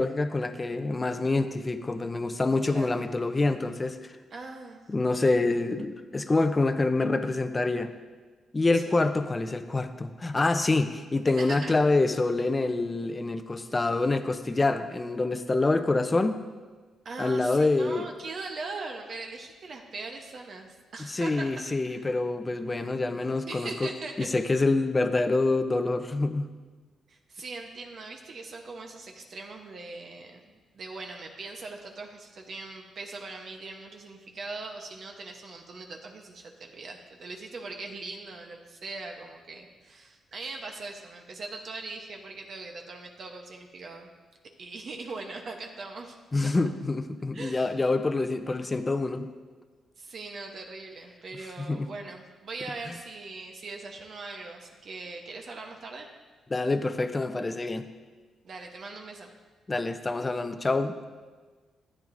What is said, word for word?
lógica con la que más me identifico, pues me gusta mucho como la mitología, entonces, Ah, no sé, es como con la que me representaría. ¿Y el sí. cuarto? ¿Cuál es el cuarto? Ah, sí, y tengo una clave de sol en el, en el costado, en el costillar, en donde está al lado del corazón, al Ah, lado sí, no, de... qué dolor, pero elegiste las peores zonas. Sí, sí, pero pues bueno, ya al menos conozco y sé que es el verdadero dolor. Sí, entiendo, viste que son como esos extremos de, de bueno, me pienso los tatuajes, esto tiene un peso para mí, tiene mucho significado, o si no, tenés un montón de tatuajes y ya te olvidaste. Te lo hiciste porque es lindo, o lo que sea, como que... A mí me pasó eso, me empecé a tatuar y dije, ¿por qué tengo que tatuarme todo con significado? Y, y bueno, acá estamos. Ya, ya voy por, el- por el ciento uno. Sí, no, terrible, pero bueno, voy a ver si, si desayuno algo, así que ¿querés hablar más tarde? Dale, perfecto, me parece bien. Dale, te mando un beso. Dale, estamos hablando. Chao.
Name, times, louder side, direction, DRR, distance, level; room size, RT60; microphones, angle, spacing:
voice 1, 0.0-4.0 4.9-7.9 8.5-16.4 17.2-18.1 21.0-23.9 24.2-26.5 46.3-49.3 51.6-51.9 56.5-57.9 59.7-61.0, left 3 dB, 25° left, 9 dB, 0.6 m, -26 dB
voice 2, 2.6-3.0 4.3-4.8 8.7-9.0 11.2-11.7 17.0-22.1 23.5-24.3 27.1-30.4 30.7-44.1 44.6-46.2 47.3-47.7 50.0-56.1 58.4-59.3, right 3 dB, 60° right, 2 dB, 0.9 m, -40 dB
12.0 x 8.7 x 2.6 m, 1.4 s
cardioid pair, 80°, 0 cm